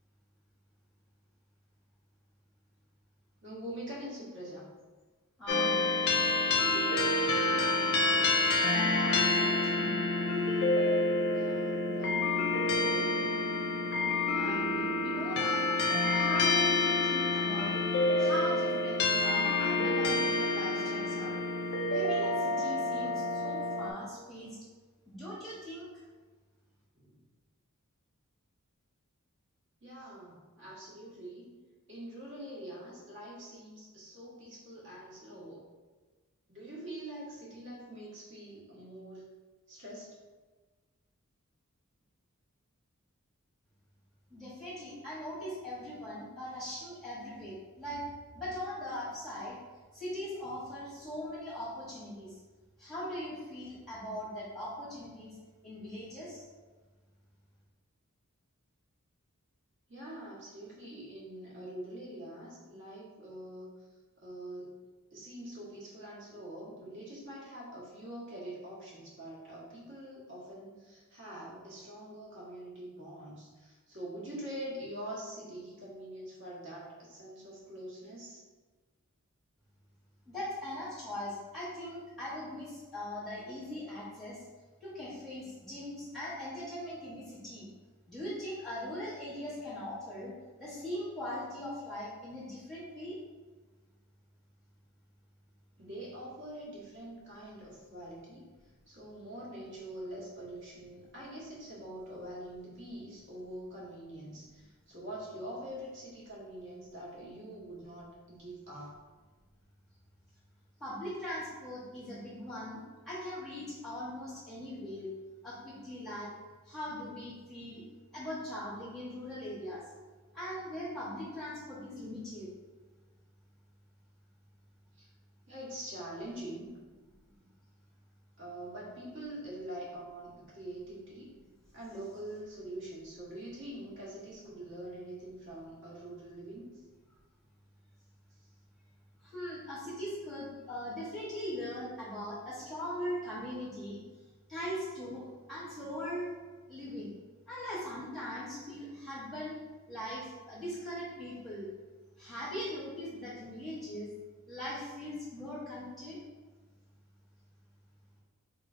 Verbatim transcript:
এবং ভূমিকানের সূত্রে যাও। Yeah, absolutely. In rural areas, life seems so peaceful and slow. Do you feel like city life makes feel more stressed? Definitely, I notice everyone are rushing everywhere. Like, but on the upside, cities offer so many opportunities. How do you feel about that opportunities in villages? Yeah, absolutely. In uh, rural areas, life uh, uh, seems so peaceful and slow. Villages might have a fewer career options, but uh, people often have a stronger community bonds. So, would you trade your city convenience for that sense of closeness? That's enough choice. I think I would miss uh, the easy access to cafes, gyms, and entertainment in the city. Do you think uh, rural areas can offer the same quality of life in a different way? They offer a different kind of quality. So, more nature, less pollution. I guess it's about valuing the peace over convenience. So, what's your favorite city convenience that you would not give up? Public transport is a big one. I can reach almost anywhere uh, quickly. Like, how do we feel about traveling in rural areas and where public transport is limited? Yeah, it's challenging, uh, but people rely on creativity and local solutions. So, do you think uh, cities could learn anything from a rural living? Hmm, uh, cities could uh, definitely learn about a stronger community ties to and slower living. And I sometimes feel urban life uh, disconnect people. Have you noticed that in villages life feels more connected?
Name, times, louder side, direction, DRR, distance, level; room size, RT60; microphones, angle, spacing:
voice 1, 3.4-4.7 11.3-13.3 26.9-27.2 29.8-31.5 31.9-35.6 36.5-39.2 39.7-40.1 59.9-63.8 64.2-64.7 65.1-78.4 95.8-98.5 98.9-109.0 125.0-125.1 125.5-126.7 128.4-131.3 131.7-136.7, right 1 dB, 60° right, -6 dB, 1.2 m, -44 dB
voice 2, 5.4-5.8 8.8-10.0 14.3-15.6 16.0-17.8 18.2-21.4 21.9-24.6 25.1-25.9 44.3-48.0 48.3-49.6 49.9-52.4 52.8-55.3 55.6-56.4 80.3-84.4 84.8-87.7 88.1-90.3 90.6-93.2 110.8-115.1 115.4-116.3 116.7-117.8 118.1-119.8 120.3-122.5 139.2-144.0 144.5-146.3 146.7-147.1 147.5-149.6 149.9-151.6 152.2-154.1 154.5-156.2, left 1 dB, ahead, -9 dB, 0.9 m, -40 dB
sound 1, 5.5-23.9, left 2 dB, 50° left, 0.4 m, -28 dB
4.5 x 3.2 x 2.4 m, 1.3 s
head